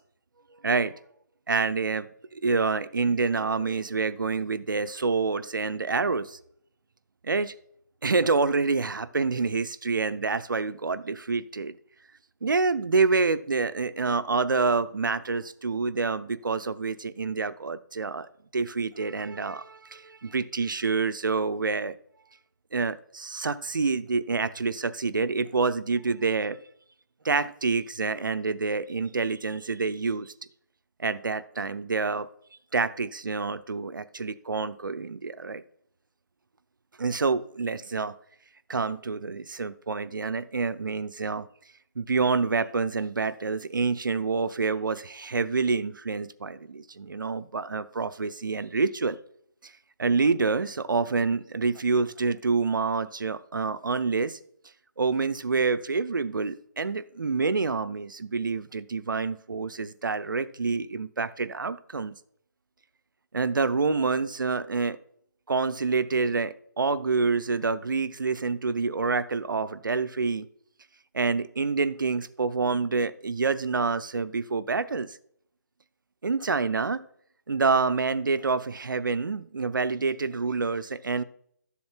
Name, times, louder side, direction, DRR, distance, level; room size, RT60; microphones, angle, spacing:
voice 1, 1.5-2.1 2.3-6.4 7.2-7.5 8.0-11.7 12.4-21.9 22.7-26.6 27.2-30.3 31.0-32.3 32.7-35.6 37.0-38.1 38.7-41.5 42.0-49.2 50.0-54.4 55.0-62.1 63.3-65.0 65.5-70.5 71.1-75.2 76.2-77.0 77.5-81.2, right 4 dB, 85° right, 15 dB, 0.7 m, -27 dB
12.5 x 7.1 x 4.5 m, 0.68 s
hypercardioid pair, 165°, 10 cm